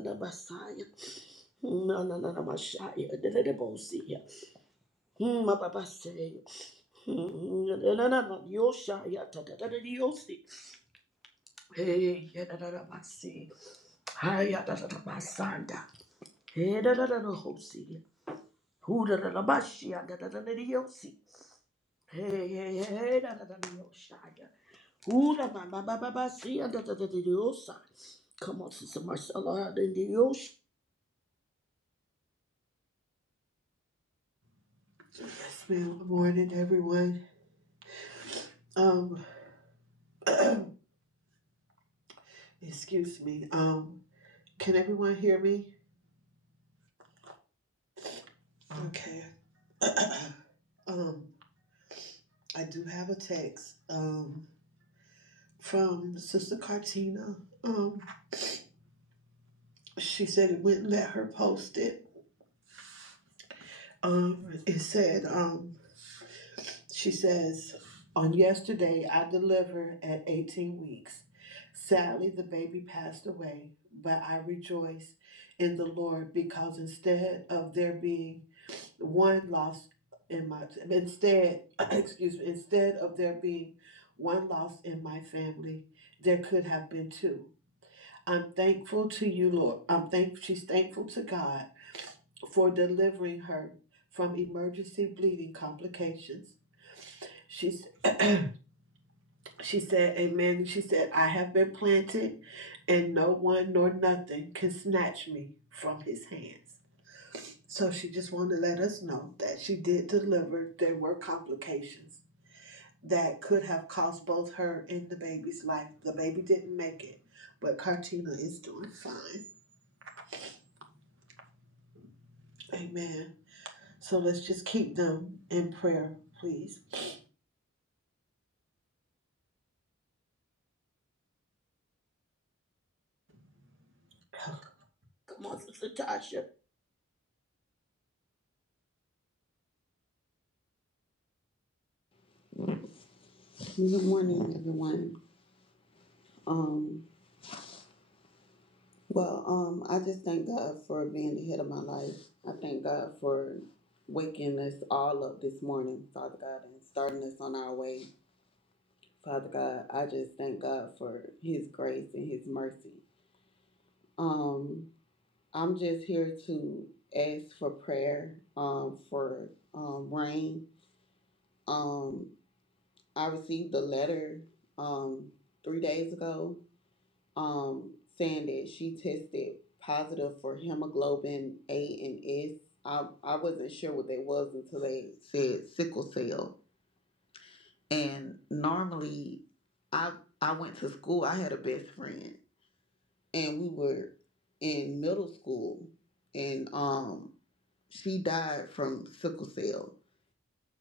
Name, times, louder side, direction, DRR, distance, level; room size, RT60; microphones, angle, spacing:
voice 1, 0.0-4.5 5.2-6.7 7.1-10.2 10.5-10.8 11.7-13.8 14.1-15.9 16.5-18.0 18.3-18.4 18.8-21.1 22.1-24.1 25.0-28.1 28.4-30.5 135.3-136.4, equal, ahead, 3 dB, 0.8 m, -33 dB
voice 2, 35.1-37.1 37.8-38.5 38.8-39.5 40.3-40.7 42.3-44.0 44.6-45.6 48.0-48.2 48.7-49.3 49.8-50.4 50.9-51.3 51.9-52.2 52.5-54.4 55.6-57.4 57.6-58.0 58.3-58.6 60.0-61.9 62.7-63.1 63.5-73.7 73.9-79.8 80.3-85.8 86.2-87.4 88.0-92.1 92.5-93.7 94.1-96.4 96.8-98.5 99.6-105.5 105.7-106.5 107.1-112.1 112.5-119.4 120.3-120.6 122.7-123.7 124.0-127.2 134.3-134.6, right 1 dB, 65° right, 4 dB, 2.1 m, -31 dB
voice 3, 142.5-143.0 143.5-145.2 146.5-147.1 147.4-147.9 149.1-153.6 154.1-158.1 159.2-162.9 164.2-164.9 165.5-169.5 169.7-170.6 171.7-172.3 173.2-174.4 174.8-175.3 175.6-176.6 177.4-177.9 178.2-179.5 179.8-182.5 182.8-186.5 187.4-189.4 189.9-192.3 193.3-194.1 194.6-195.9 196.3-197.3 197.9-199.9, left 1 dB, 25° left, 6 dB, 1.0 m, -34 dB
7.4 x 4.6 x 6.4 m, 0.34 s
head